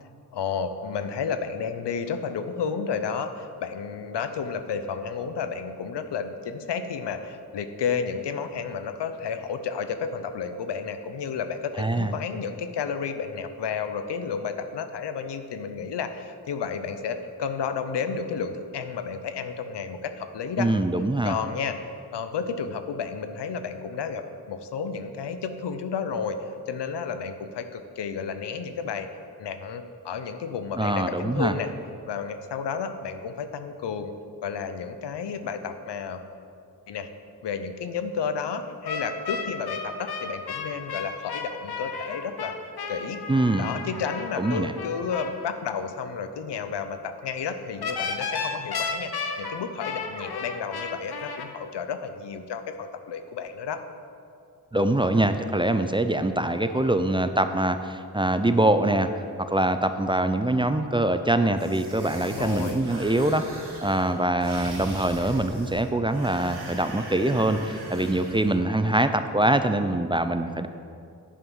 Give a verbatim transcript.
Ồ, mình thấy là bạn đang đi rất là đúng hướng rồi đó. Bạn nói chung là về phần ăn uống là bạn cũng rất là chính xác khi mà liệt kê những cái món ăn mà nó có thể hỗ trợ cho cái phần tập luyện của bạn nè, cũng như là bạn có thể tính À, toán những cái calorie bạn nạp vào, rồi cái lượng bài tập nó thải ra bao nhiêu. Thì mình nghĩ là như vậy bạn sẽ cân đo đong đếm được cái lượng thức ăn mà bạn phải ăn trong ngày một cách hợp lý đó. ừm, đúng ha. Còn nha, ờ, với cái trường hợp của bạn, mình thấy là bạn cũng đã gặp một số những cái chấn thương trước đó rồi, cho nên á là bạn cũng phải cực kỳ, gọi là, né những cái bài nặng ở những cái vùng mà bạn đang Ờ, gặp chấn đúng thương nè. ha. Và ngày sau đó đó, bạn cũng phải tăng cường, gọi là, những cái bài tập mà vậy nè, về những cái nhóm cơ đó, hay là trước khi mà bạn tập đó thì bạn cũng nên, gọi là, khởi động cơ thể rất là kỹ. Đó, Ừm, chứ tránh mà đúng rồi cứ nè. cứ, ơ, bắt đầu xong rồi cứ nhào vào mà tập ngay đó, thì như vậy nó sẽ không có hiệu quả nha. Những cái bước khởi động nhẹ ban đầu như vậy á, nó cũng hỗ trợ rất là nhiều cho cái phần tập luyện của bạn nữa đó. Đúng rồi nha, chắc có lẽ mình sẽ giảm tải cái khối lượng, ờ, tập, à, à, đi bộ nè, hoặc là tập vào những cái nhóm cơ ở chân nè, tại vì cơ bản là cái chân mình Rồi, cũng đang yếu đó. À, và đồng thời nữa mình cũng sẽ cố gắng là khởi động nó kỹ hơn, tại vì nhiều khi mình hăng hái tập quá cho nên mình vào mình phải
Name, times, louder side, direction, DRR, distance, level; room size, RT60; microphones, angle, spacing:
voice 1, 0.0-20.7 21.2-21.8 22.1-29.1 29.4-31.7 32.1-34.1 34.4-36.2 36.9-37.1 37.4-42.5 42.9-43.2 43.6-49.1 49.4-53.8 62.3-62.8, left 6 dB, 90° left, 9 dB, 0.7 m, -32 dB
voice 2, 11.8-12.1 20.6-21.4 30.7-31.5 43.3-43.7 44.4-44.7 54.7-59.1 59.4-63.5 63.8-70.7, right 1 dB, 15° right, 9 dB, 0.5 m, -24 dB
sound 1, 38.9-45.3 47.8-51.5, left 5 dB, 65° left, 1.0 m, -33 dB
sound 2, 61.6-68.6, right 1 dB, 70° right, 2.4 m, -39 dB
10.0 x 5.4 x 6.2 m, 2.4 s
cardioid pair, 55°, 40 cm